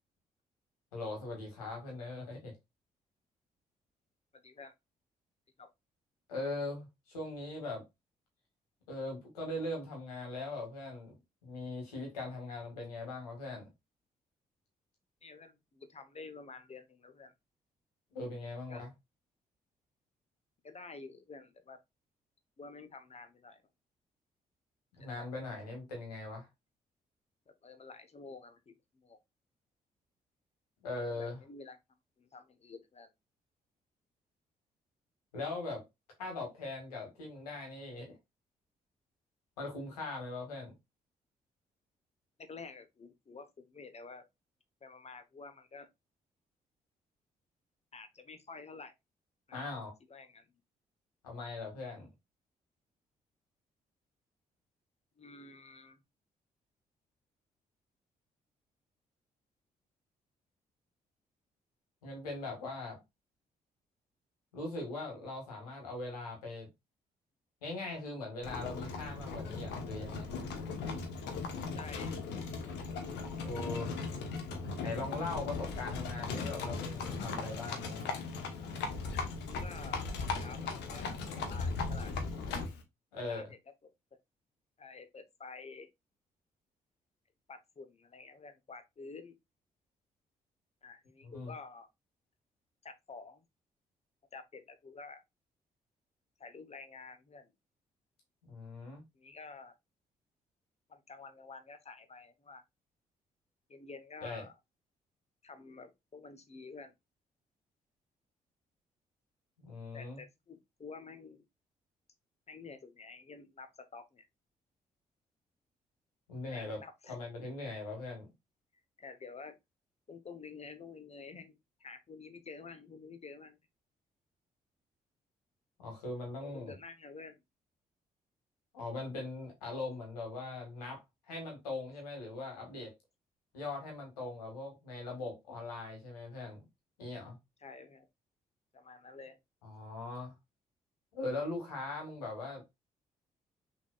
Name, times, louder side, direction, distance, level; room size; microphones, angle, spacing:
voice 1, 0.9-2.5 6.3-6.9 7.1-7.8 8.9-11.1 11.4-13.7 18.1-18.9 25.0-26.5 30.8-31.4 35.3-35.8 36.2-38.1 39.6-40.7 49.5-49.9 51.2-52.1 62.0-63.0 64.5-66.7 67.6-70.3 73.4-73.9 74.8-78.1 83.1-83.5 91.2-91.5 98.5-99.0 104.2-104.4 109.6-110.2 116.3-116.8 117.1-118.2 125.8-126.7 128.7-132.9 133.5-136.6 137.0-137.4 139.6-140.3 141.1-142.6, left 2 dB, 80° left, 1.9 m, -40 dB
voice 2, 15.2-17.3 18.7-18.8 20.6-21.8 22.6-23.6 25.0-25.3 27.5-29.2 31.1-31.8 32.2-33.1 42.4-44.2 44.8-45.9 47.9-48.9 49.5-49.6 50.1-50.5 55.2-56.0 71.7-72.1 79.4-82.1 83.1-83.6 84.8-85.9 87.5-89.4 90.8-91.9 92.8-93.4 94.3-95.2 96.4-97.5 99.1-99.7 100.9-102.6 103.7-104.5 105.4-106.9 109.9-111.4 112.5-114.2 116.5-117.2 119.0-119.5 120.1-123.6 126.4-127.4 137.6-138.1 138.7-139.4, left 4 dB, 35° left, 1.0 m, -50 dB
Livestock farm animals working animals, 68.4-82.8, left 4 dB, 65° left, 1.0 m, -38 dB
6.1 x 3.7 x 2.3 m
figure-of-eight pair, 40°, 19 cm